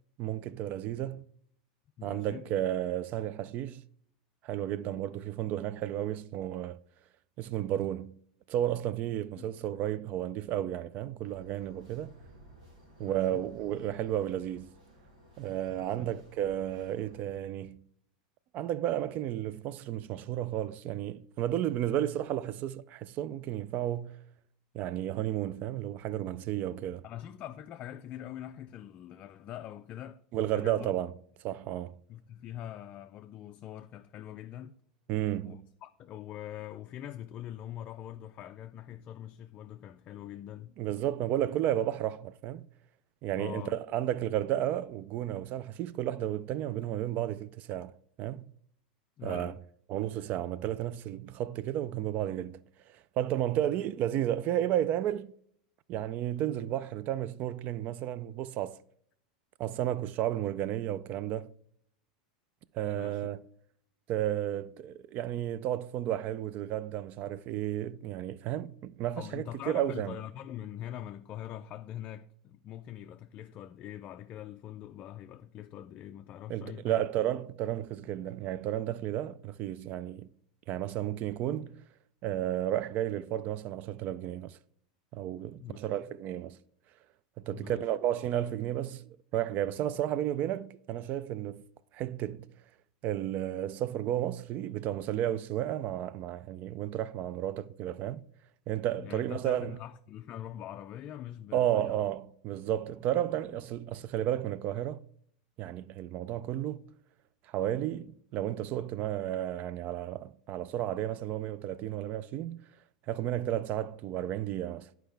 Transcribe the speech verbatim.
ممكن تبقى لذيذة. عندك آه، سهل الحشيش، حلوة جدا برضه. في فندق هناك حلو قوي اسمه آه، اسمه البارون. اتصور اصلا في مسلسل قريب، هو نضيف قوي يعني، فاهم، كله اجانب وكده. و- و- وحلو قوي لذيذ. آه، عندك آه، ايه تاني؟ عندك بقى اماكن اللي في مصر مش مشهورة خالص يعني. انا دول بالنسبة لي الصراحة لو حسس احسهم ممكن ينفعوا يعني هاني مون، فاهم، اللي هو حاجة رومانسية وكده. انا شفت على فكره حاجات كتير قوي ناحيه الغردقه وكده، والغردقة حاجات طبعا صح اه. شفت فيها برضو صور كانت حلوه جدا. و... امم. و... وفي ناس بتقول اللي هم راحوا برضو حاجات ناحيه شرم الشيخ برضو كانت حلوه جدا. بالظبط، ما بقول لك كله هيبقى بحر احمر، فاهم. يعني انت اه. عندك الغردقه والجونه وسهل حشيش، كل واحده والتانيه ما بينهم وبين بعض تلت ساعه، فاهم. ف- ايوه. او نص ساعه، ما التلاته نفس الخط كده وجنب بعض جدا. فانت المنطقه دي لذيذه، فيها ايه بقى يتعمل؟ يعني تنزل بحر، تعمل سنوركلينج مثلا، وتبص على الس- على السمك والشعاب المرجانيه والكلام ده. ماشي. آه ت... ت- يعني تقعد في فندق حلو وتتغدى مش عارف ايه يعني، فاهم، ما فيهاش طب انت حاجات كتير تعرف قوي تعمل. الطيران من هنا من القاهره لحد هناك ممكن يبقى تكلفته قد ايه؟ بعد كده الفندق بقى هيبقى تكلفته قد ايه؟ ما تعرفش الت... اي لا، حاجه؟ الطيران الطيران رخيص جدا يعني. الطيران الداخلي ده رخيص يعني. يعني مثلا ممكن يكون آه رايح جاي للفرد مثلا عشرة آلاف جنيه مثلا، او اتناشر الف جنيه مثلا. انت بتتكلم ماشي. اربعة وعشرين الف جنيه بس رايح جاي. بس انا الصراحه بيني وبينك انا شايف ان في حته ال- السفر جوه مصر دي بتبقى مسليه قوي، السواقه مع مع يعني وانت رايح مع مراتك وكده، فاهم. يعني انت يعني الطريق انت شايف ان مثلا. احسن ان احنا نروح بعربيه مش اه بالطياره؟ اه بالظبط. الطياره بتعمل اصل اصل خلي بالك من القاهره. يعني الموضوع كله حوالي، لو انت سقت ما يعني على على سرعه عاديه مثلا اللي هو مية وتلاتين ولا مية وعشرين، هياخد منك ثلاث ساعات و40 دقيقه مثلا.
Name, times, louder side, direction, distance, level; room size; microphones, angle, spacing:
voice 1, 0.2-1.2 2.0-3.8 4.4-6.8 7.4-8.1 8.5-12.1 13.0-14.7 15.4-17.8 18.5-24.2 24.7-27.0 30.3-31.1 31.4-31.9 35.1-35.6 40.8-42.7 43.2-47.9 48.2-48.5 49.2-49.5 49.9-52.6 52.9-55.3 55.9-58.8 59.6-61.5 62.7-63.4 64.1-70.2 76.5-80.3 80.7-81.8 82.2-84.6 85.1-86.6 87.4-91.6 91.9-92.5 93.0-98.2 98.7-99.8 101.5-105.0 105.6-106.9 107.5-112.6 113.1-114.9, right 12 dB, 45° right, 0.4 m, -32 dB
voice 2, 2.0-2.5 9.4-9.5 13.0-13.5 15.7-16.1 27.0-30.2 30.6-30.9 32.1-34.8 35.4-40.8 43.3-43.8 49.2-49.6 62.9-63.3 69.2-77.0 85.6-86.1 87.5-87.9 99.0-102.0, left 11 dB, 40° left, 0.3 m, -43 dB
sound 1, 11.2-17.4, equal, 90° right, 2.3 m, -57 dB
10.5 x 4.6 x 3.4 m
hypercardioid pair, 110°, 4 cm